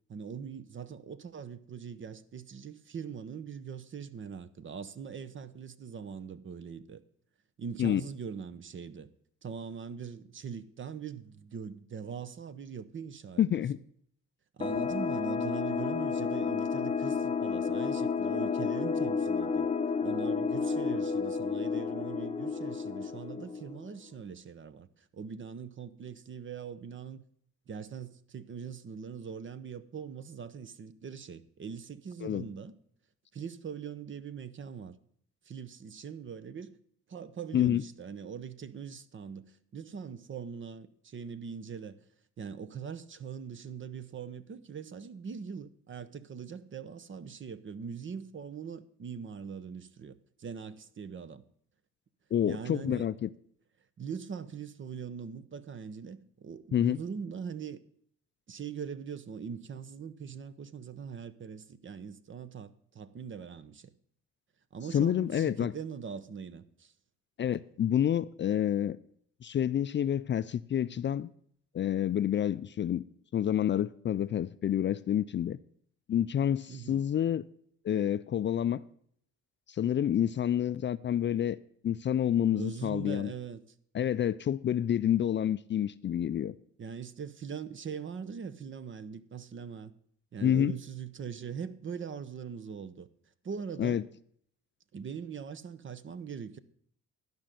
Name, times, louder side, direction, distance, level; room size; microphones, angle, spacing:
voice 1, 0.1-7.0 7.6-9.1 9.4-13.6 14.5-19.7 20.0-27.2 27.7-32.7 33.3-35.0 35.5-36.8 37.1-42.0 42.4-51.4 52.4-53.1 54.0-57.8 58.5-63.9 64.7-66.9 74.3-74.4 76.7-77.1 82.5-83.6 86.8-89.9 90.3-93.1 93.4-94.0 94.9-96.6, right 6 dB, 40° right, 0.8 m, -42 dB
voice 2, 13.4-13.8 32.2-32.4 37.5-37.8 52.3-53.3 56.7-57.0 64.9-65.7 67.4-69.0 69.4-71.3 71.7-73.0 73.3-75.6 76.1-77.4 77.8-78.8 79.7-81.6 81.8-83.3 83.9-86.5 90.4-90.7 93.8-94.0, left 10 dB, 40° left, 0.4 m, -28 dB
sound 1, 14.6-23.9, left 5 dB, 20° left, 0.8 m, -31 dB
12.0 x 5.3 x 7.5 m
cardioid pair, 90°, 30 cm